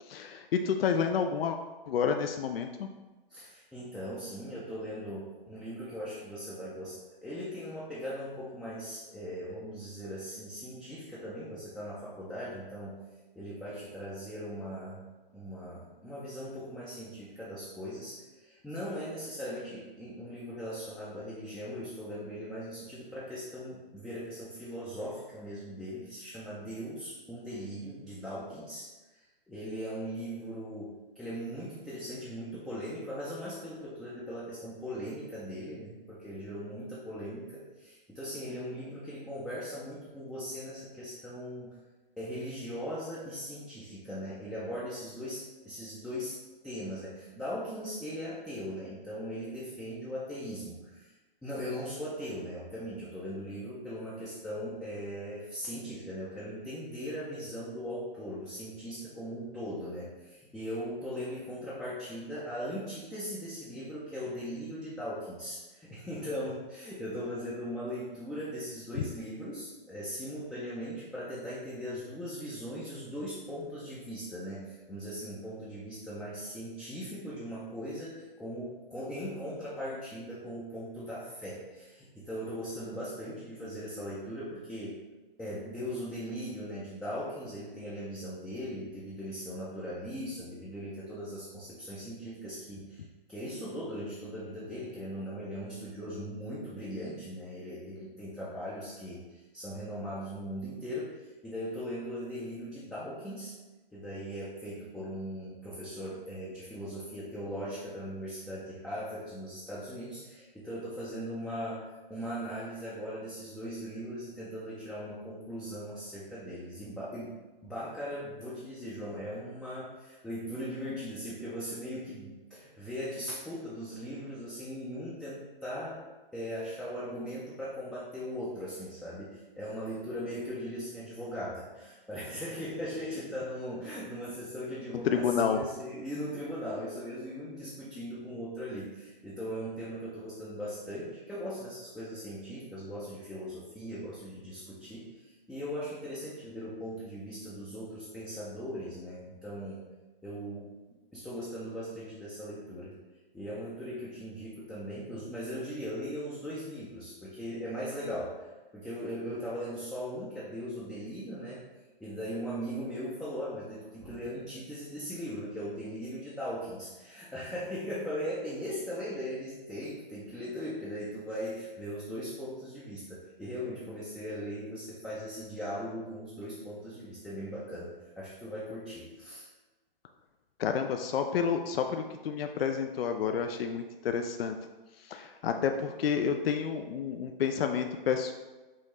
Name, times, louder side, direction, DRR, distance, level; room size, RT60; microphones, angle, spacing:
voice 1, 0.1-1.6 1.9-2.9 135.0-135.6 180.6-184.5 185.0-188.3, left 7 dB, 80° left, 6 dB, 0.5 m, -30 dB
voice 2, 3.3-13.0 13.4-15.0 15.3-41.8 42.2-46.4 46.6-51.1 51.4-85.0 85.4-93.0 93.3-103.6 103.9-117.4 117.6-126.0 126.3-135.1 135.5-149.9 150.2-153.0 153.3-161.6 162.0-179.5, equal, ahead, -8 dB, 0.4 m, -39 dB
5.4 x 2.7 x 3.2 m, 1.2 s
hypercardioid pair, 130°, 29 cm